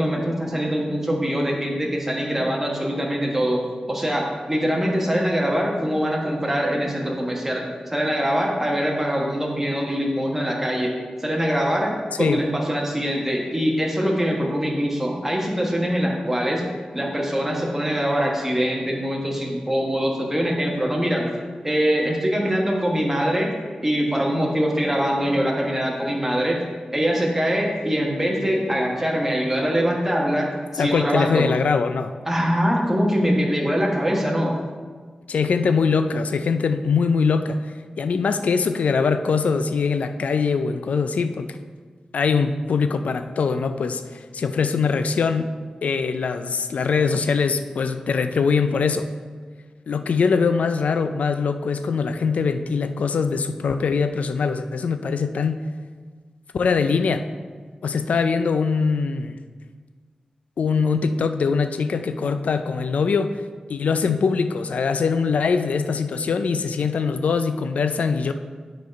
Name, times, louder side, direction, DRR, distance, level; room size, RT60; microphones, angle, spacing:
voice 1, 0.0-3.6 3.9-16.6 16.9-21.3 21.6-23.5 23.8-26.6 26.9-31.5 32.3-34.5, equal, 15° right, -1 dB, 1.2 m, -23 dB
voice 2, 30.8-32.2 35.3-41.6 42.1-45.5 45.8-49.1 49.9-55.6 56.5-57.3 57.8-59.4 60.6-63.3 63.7-68.3, left 5 dB, 85° left, 9 dB, 0.4 m, -22 dB
8.4 x 4.0 x 5.1 m, 1.5 s
wide cardioid pair, 120°, 2 cm